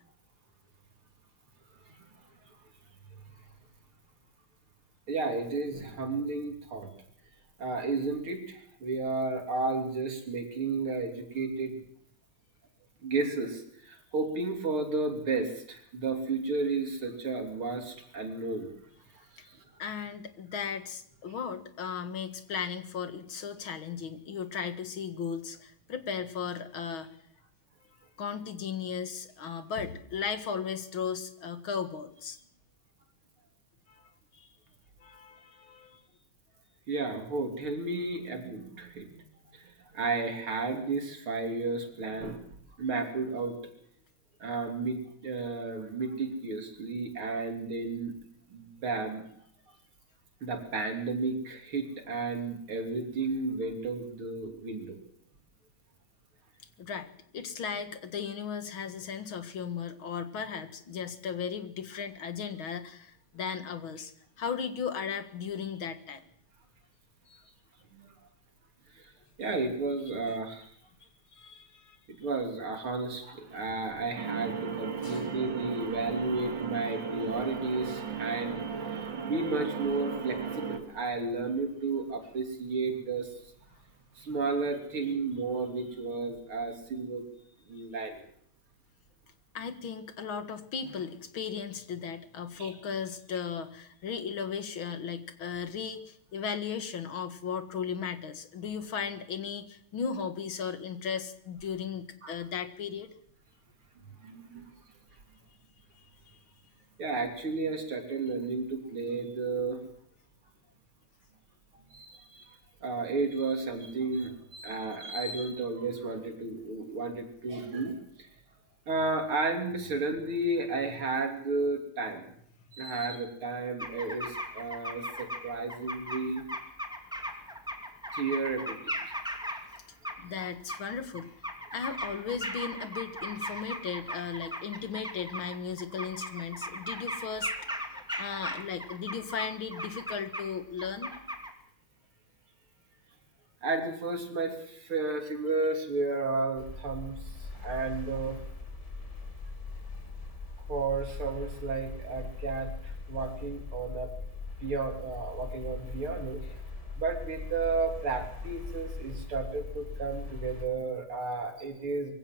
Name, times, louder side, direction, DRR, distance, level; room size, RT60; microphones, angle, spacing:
voice 1, 5.1-6.9 7.6-11.7 13.0-18.7 19.5-19.6 36.9-39.2 39.5-42.5 42.8-43.6 44.4-48.1 48.5-49.2 50.4-55.0 67.9-68.1 68.9-69.1 69.4-70.7 72.1-83.3 84.2-87.3 87.7-88.2 92.6-92.7 102.2-102.3 104.2-104.7 107.0-109.8 111.9-112.6 112.8-118.3 118.9-122.3 122.7-126.4 128.1-129.1 143.6-148.4 150.7-154.1 154.6-156.4 157.0-162.1, right 3 dB, 90° right, 4 dB, 4.0 m, -33 dB
voice 2, 19.8-27.1 28.2-32.4 33.9-34.0 34.3-34.5 35.0-36.0 56.8-64.1 64.4-66.2 67.3-67.4 70.3-70.4 71.3-72.0 75.0-75.4 89.5-103.1 130.2-131.4 131.7-141.1, left 6 dB, 75° left, 8 dB, 2.5 m, -36 dB
sound 1, 74.2-80.8, right 6 dB, 60° right, 3.0 m, -36 dB
sound 2, 123.8-125.4 125.7-129.8 130.0-130.8 131.2-140.5 140.8-141.5, equal, ahead, 2.5 m, -37 dB
sound 3, 146.6-160.7, left 3 dB, 15° left, 2.1 m, -40 dB
23.5 x 16.0 x 7.6 m, 0.68 s
omnidirectional pair, 2.3 m